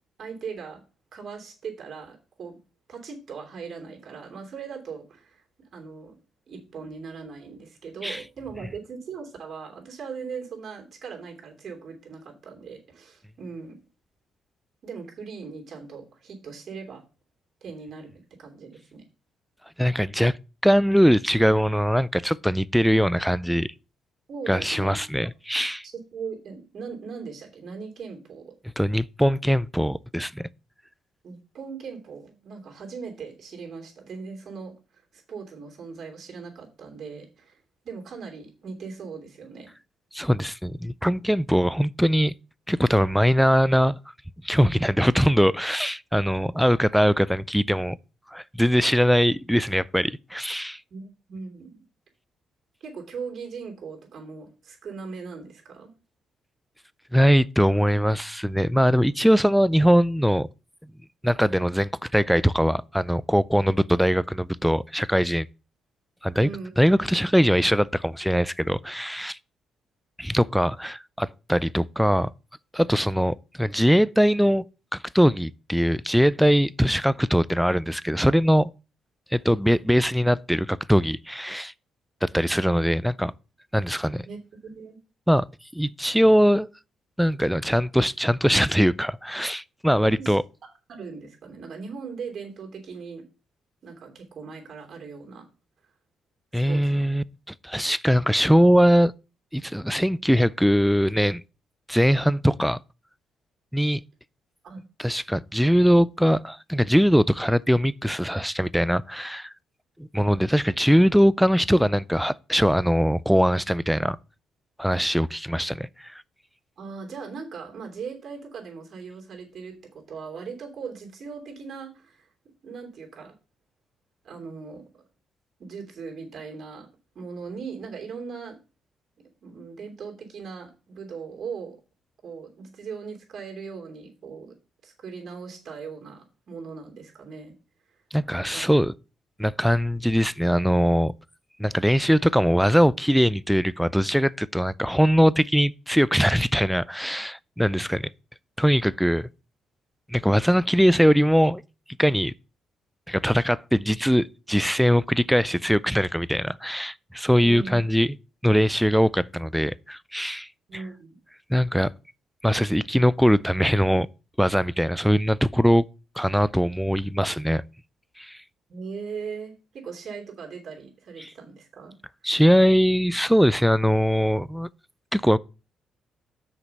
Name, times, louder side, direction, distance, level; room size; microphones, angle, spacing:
voice 1, 0.2-0.8 1.1-2.6 2.9-5.4 5.7-6.1 6.5-13.7 14.8-17.0 17.6-18.1 18.4-19.1 24.3-25.0 25.9-28.5 31.2-34.7 35.1-39.7 50.9-51.8 52.8-55.9 66.4-66.7 84.2-85.0 90.0-90.4 90.9-93.2 93.8-95.5 96.5-97.1 104.6-104.8 116.8-122.3 122.6-123.3 124.2-125.0 125.6-126.9 127.1-128.6 129.4-131.8 132.2-134.5 134.8-137.5 138.5-138.6 157.4-157.8 160.7-161.2 168.7-171.9, right 5 dB, 55° right, 3.1 m, -39 dB
voice 2, 19.8-20.4 20.6-23.7 24.5-25.8 28.8-30.4 40.1-42.3 42.7-44.0 44.4-48.0 48.3-50.8 57.1-60.5 61.2-65.5 66.2-66.5 66.8-69.4 70.2-72.3 72.7-74.6 74.9-78.7 79.3-81.7 82.2-83.3 83.7-84.2 85.3-85.5 85.7-86.7 87.2-90.4 96.5-99.1 99.5-101.4 101.9-102.8 103.7-104.0 105.0-109.5 110.0-114.2 114.8-116.2 138.1-138.9 139.4-141.1 141.6-148.1 148.6-149.3 150.1-151.6 152.0-152.3 153.1-158.1 158.4-160.5 161.5-161.9 162.4-164.1 164.4-165.8 166.2-167.6 168.2-168.4 171.2-171.3 172.2-174.7 175.1-175.4, equal, ahead, 0.4 m, -21 dB
6.5 x 5.1 x 6.8 m
cardioid pair, 90°, 0 cm